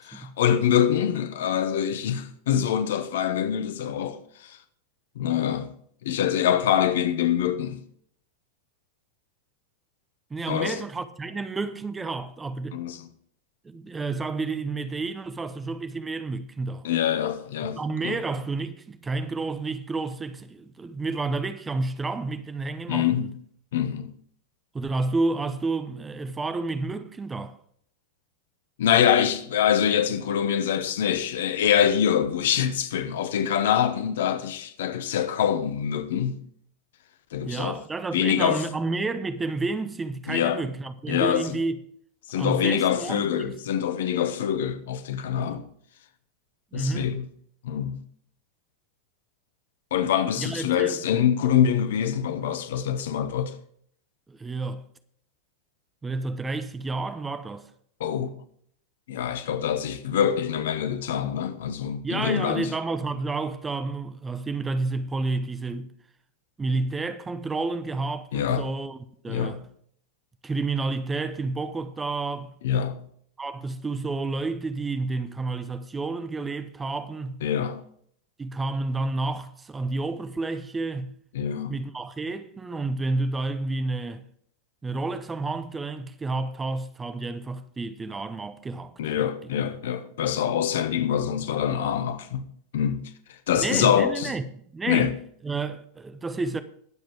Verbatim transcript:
Und Mücken, also ich, so unter freiem Himmel ist ja auch, naja, ich hätte eher Panik wegen den Mücken. Ja, Was? Merdort hat keine Mücken gehabt, aber Also, äh, sagen wir in Medellin und so hast du schon ein bisschen mehr Mücken da. ja, ja, ja. Am Meer hast du nicht, kein groß, nicht große, wir waren da wirklich am Strand mit den Hängematten. Mhm. Mhm. Oder hast du, hast du äh, Erfahrung mit Mücken da? Naja, ich, also jetzt in Kolumbien selbst nicht. Äh, Eher hier, wo ich jetzt bin. Auf den Kanaren, da hatte ich, da gibt es ja kaum Mücken. Da gibt es Ja, auch das also eben weniger, am, F- am Meer mit dem Wind sind keine ja, Mücken. Aber wenn du ja, es irgendwie sind am auch weniger festen Ort Vögel, bist, sind auch weniger Vögel auf den Kanaren. mhm. Deswegen. Hm. Und wann bist Ja, du zuletzt erzähl. in Kolumbien gewesen? Wann warst du das letzte Mal dort? Ja, vor etwa dreißig Jahren war das. Oh, ja, ich glaube, da hat sich wirklich eine Menge getan, ne? Also in Ja, dem ja, nee, Land. damals hat es auch da, hast immer da diese, Poli, diese Militärkontrollen gehabt und Ja, so. ja, Äh, Kriminalität in Bogotá ja, hattest du so Leute, die in den Kanalisationen gelebt haben. ja, Die kamen dann nachts an die Oberfläche ja. mit Macheten und wenn du da irgendwie eine, eine Rolex am Handgelenk gehabt hast, haben die einfach die, den Arm abgehackt. Ja, Fertig. ja, ja. Besser aushändigen, weil sonst war dein Arm ab. Ne? Hm. Das ist Nee, nee, auch. nee, nee. Nee. Nee. Äh, das ist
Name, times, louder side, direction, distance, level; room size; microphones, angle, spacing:
voice 1, 0.1-4.6 5.1-5.7 6.0-7.8 10.5-10.8 12.7-13.0 16.8-18.2 22.9-23.3 23.7-24.1 28.8-36.4 37.3-37.8 38.1-38.6 40.3-40.6 41.1-41.6 42.3-45.7 46.7-47.3 47.6-48.0 49.9-53.5 58.0-58.3 59.1-62.7 68.3-68.7 69.3-69.6 72.6-73.1 77.4-77.8 81.3-81.7 89.0-92.4 92.7-93.0 93.5-94.3 94.9-95.2, left 9 dB, 60° left, 1.2 m, -25 dB
voice 2, 10.3-12.8 13.6-16.9 17.7-23.3 24.7-27.6 37.4-41.8 42.4-43.6 46.7-47.1 50.4-51.2 54.3-54.9 56.0-57.7 62.0-65.9 66.6-69.6 70.4-72.5 73.4-77.4 78.4-81.1 81.7-84.2 84.8-89.3 93.6-95.1 95.4-96.6, right 3 dB, 15° right, 0.9 m, -30 dB
21.5 x 7.8 x 3.6 m
figure-of-eight pair, 90°, 0 cm